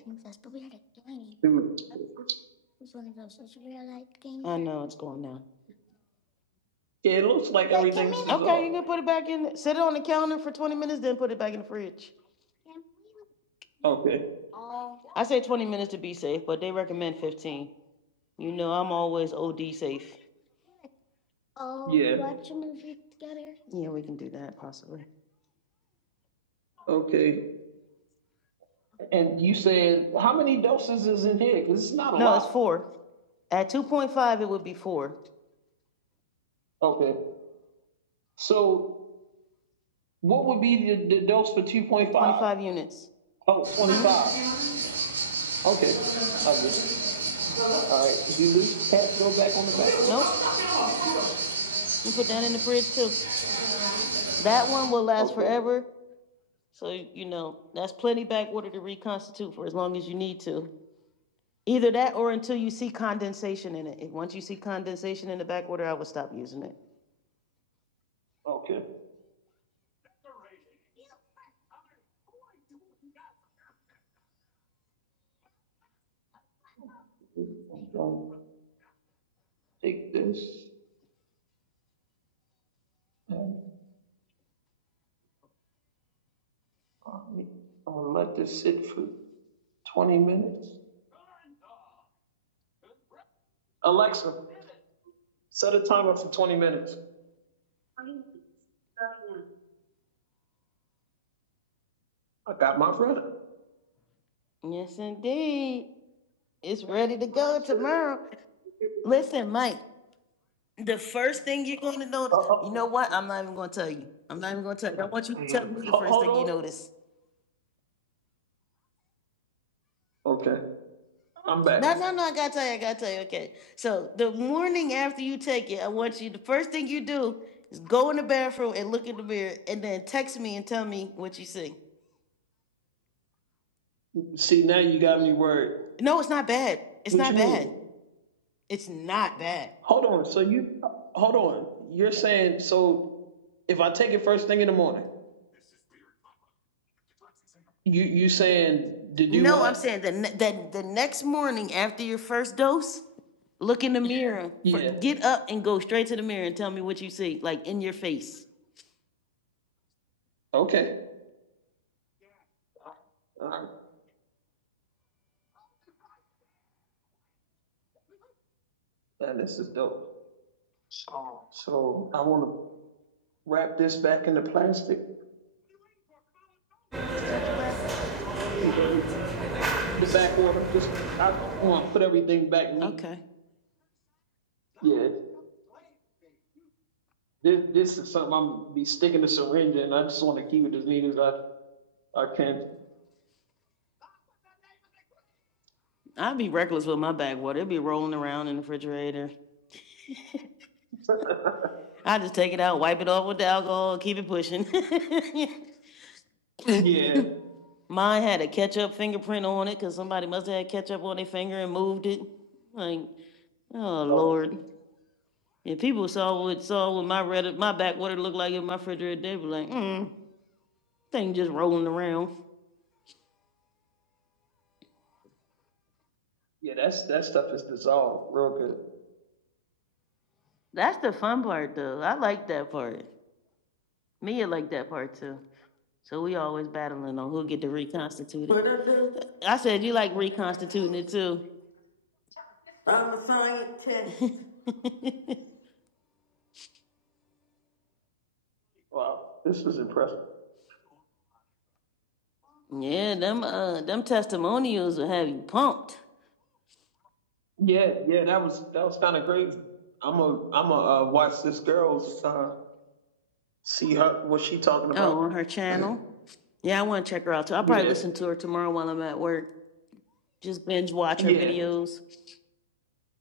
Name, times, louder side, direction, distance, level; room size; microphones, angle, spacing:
voice 1, 0.1-0.8 1.1-1.4 2.8-5.4 7.7-12.1 12.7-12.8 13.2-13.3 14.5-17.7 18.4-20.2 21.6-23.0 23.2-25.0 32.2-32.8 33.5-35.1 42.2-43.1 43.8-44.1 47.5-47.7 50.0-50.3 52.0-53.2 54.4-55.8 56.8-60.7 61.7-66.7 70.2-70.5 73.2-73.3 91.6-91.8 104.6-105.8 106.6-108.2 109.0-109.8 110.8-112.3 112.6-116.7 121.8-127.3 127.7-131.8 136.0-136.8 137.0-137.7 138.7-139.7 149.3-153.0 153.6-158.4 162.8-162.9 170.9-171.4 177.3-177.9 182.8-183.2 184.8-184.9 196.2-199.3 199.7-200.5 202.0-205.6 205.9-206.2 206.6-207.3 207.9-212.3 212.7-213.1 213.7-214.6 215.6-220.1 221.1-222.3 230.7-233.0 234.2-235.4 236.1-238.5 239.4-241.4 244.2-244.3 244.7-245.4 246.6-246.7 252.7-256.0 265.0-266.0 266.6-269.5 270.4-272.0 272.3-272.4, left 6 dB, 20° left, 0.3 m, -29 dB
voice 2, 1.4-2.1 7.0-8.6 13.8-14.2 21.9-22.3 26.9-27.4 29.0-32.5 36.8-37.2 38.4-38.9 40.2-42.4 43.5-44.3 45.6-46.0 46.4-46.8 47.9-50.2 55.2-55.5 68.4-68.8 77.4-78.2 79.8-80.5 83.3-83.6 87.1-87.4 87.9-89.1 89.9-90.5 93.8-94.3 95.5-96.8 98.0-98.2 99.0-99.4 102.5-103.2 107.7-108.0 108.8-108.9 112.3-112.6 115.3-116.5 120.2-120.6 121.4-121.8 134.1-135.7 137.1-137.6 139.8-143.0 143.7-145.0 147.9-149.7 154.6-155.0 160.5-160.9 163.4-163.7 169.2-170.0 171.5-172.5 173.5-175.0 178.6-179.0 180.0-180.9 181.2-183.0 184.8-185.1 187.4-191.4 192.1-192.6 201.1-201.7 206.8-207.3 214.1-214.3 226.6-228.8 248.9-249.2 249.4-250.1 257.6-259.6 260.0-262.5 263.7-265.1 265.7-265.9 267.6-268.0 271.2-271.5, right 8 dB, 60° right, 0.5 m, -24 dB
sound 1, 43.6-54.9, right 3 dB, 85° right, 1.2 m, -28 dB
sound 2, 176.9-182.0, right 2 dB, 10° right, 0.7 m, -31 dB
voice 3, 238.5-239.1 240.5-240.9 242.4-242.5 242.9-244.1, left 3 dB, 85° left, 0.7 m, -25 dB
7.4 x 2.6 x 5.2 m
hypercardioid pair, 120°, 0 cm